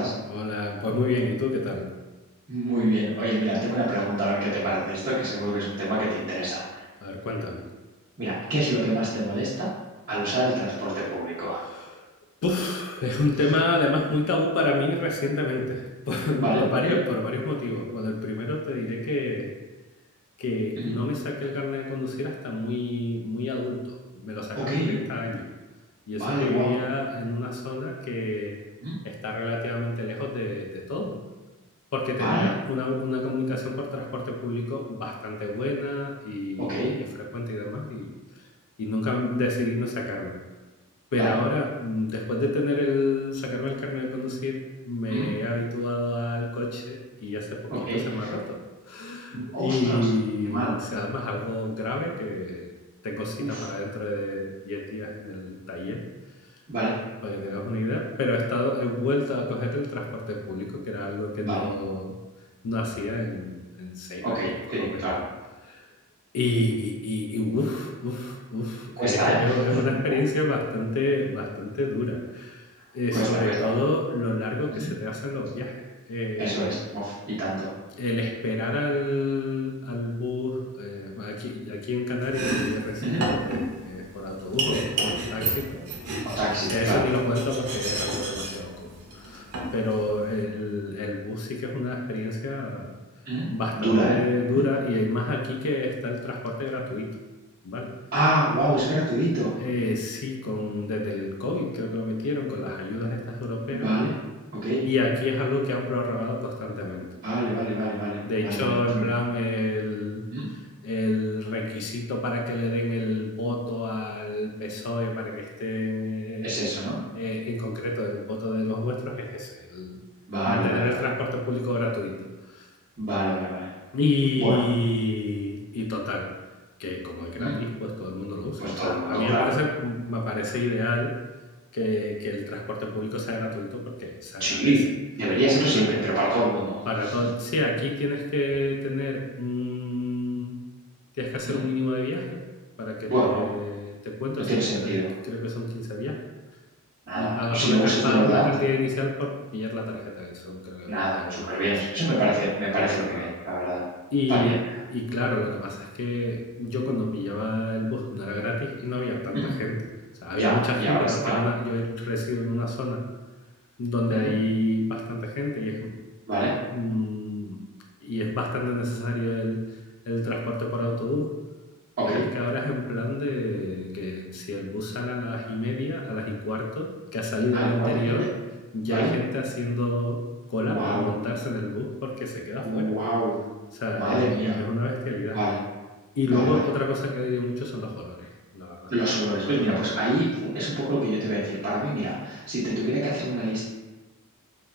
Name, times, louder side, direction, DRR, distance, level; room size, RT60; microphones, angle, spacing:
voice 1, 0.3-1.9 7.0-7.7 11.7-12.0 12.4-19.5 20.4-25.5 26.1-28.6 29.0-31.1 31.9-37.0 37.3-38.1 38.8-40.4 41.1-47.6 47.9-48.6 48.9-52.7 53.0-56.0 57.2-62.1 62.6-64.5 64.8-65.0 65.6-65.8 66.3-72.7 72.9-75.8 76.1-76.8 78.0-85.9 86.7-92.9 93.5-97.1 97.6-97.9 99.6-103.9 104.9-107.1 107.5-107.7 108.3-116.5 117.1-120.0 120.5-122.7 123.9-126.3 126.8-131.2 131.7-134.7 135.7-135.9 136.9-140.6 141.2-142.4 142.8-145.0 145.3-146.2 147.1-151.5 152.7-153.3 154.1-154.6 154.9-159.8 160.2-163.0 163.8-165.9 166.7-167.6 168.0-169.8 170.1-171.4 172.1-178.3 178.7-180.2 180.5-182.9 183.7-185.4 186.2-188.9 189.4-189.8, left 2 dB, 80° left, 1 dB, 0.4 m, -28 dB
voice 2, 2.5-6.9 8.2-9.7 10.1-11.6 16.4-17.0 20.7-20.9 24.5-25.0 26.1-26.8 28.8-29.0 32.2-32.5 36.6-36.9 41.1-41.4 45.1-45.3 47.7-48.3 49.3-50.1 50.5-50.7 53.4-53.7 56.7-57.0 61.4-61.7 64.2-65.2 69.0-69.8 73.1-73.7 74.7-74.9 76.4-77.7 83.0-83.2 86.3-87.0 93.2-93.5 93.7-94.2 98.1-99.5 103.7-104.1 104.5-104.9 107.2-109.1 110.3-110.5 116.4-117.0 120.3-121.0 123.0-123.7 124.4-124.6 127.4-127.6 128.6-129.5 134.4-134.8 135.2-137.1 141.4-141.6 143.1-143.4 144.5-145.1 147.1-148.4 150.9-153.8 154.3-154.6 159.3-159.5 160.3-161.4 164.1-164.3 166.3-166.5 172.0-172.2 177.5-178.3 178.9-179.1 180.6-181.1 182.6-183.4 183.9-184.6 185.3-185.6 186.3-186.7 188.9-193.6, right 1 dB, 40° right, -10 dB, 0.6 m, -26 dB
Domestic sounds home sounds, 82.2-90.4, right 1 dB, 85° right, 0.5 m, -31 dB
3.0 x 2.2 x 2.3 m, 1.2 s
head